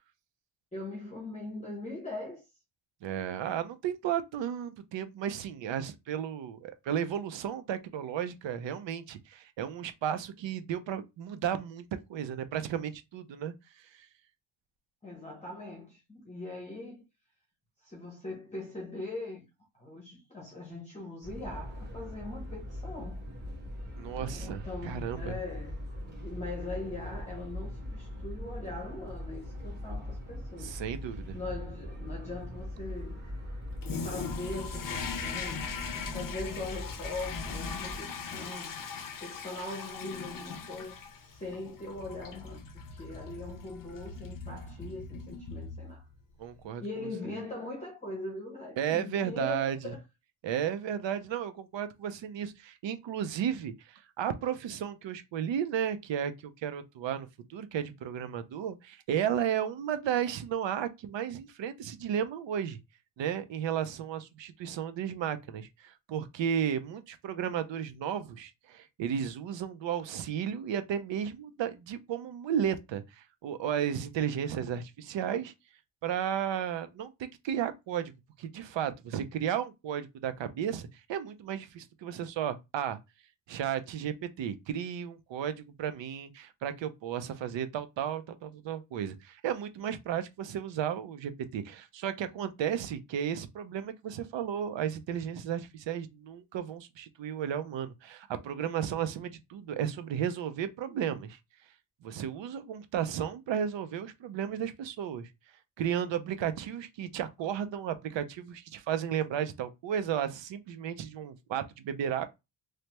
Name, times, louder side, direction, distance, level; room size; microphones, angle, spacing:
voice 1, 0.7-2.5 15.0-17.0 17.8-19.5 19.7-23.2 24.1-25.7 26.2-30.8 31.3-33.2 34.0-38.9 39.2-46.1 46.8-50.0, left 2 dB, 15° left, 0.8 m, -41 dB
voice 2, 3.0-13.5 14.0-14.1 24.0-25.4 30.6-31.4 46.4-47.1 48.8-49.9 50.4-62.8 63.2-75.5 76.0-78.1 78.4-83.0 83.5-101.4 102.0-105.3 105.8-112.3, right 9 dB, 70° right, 0.5 m, -34 dB
sound 1, 21.2-38.0, left 1 dB, 20° right, 1.4 m, -41 dB
Toilet flush, 33.8-46.1, left 5 dB, 45° left, 0.5 m, -40 dB
3.2 x 2.1 x 2.9 m
wide cardioid pair, 130°, 47 cm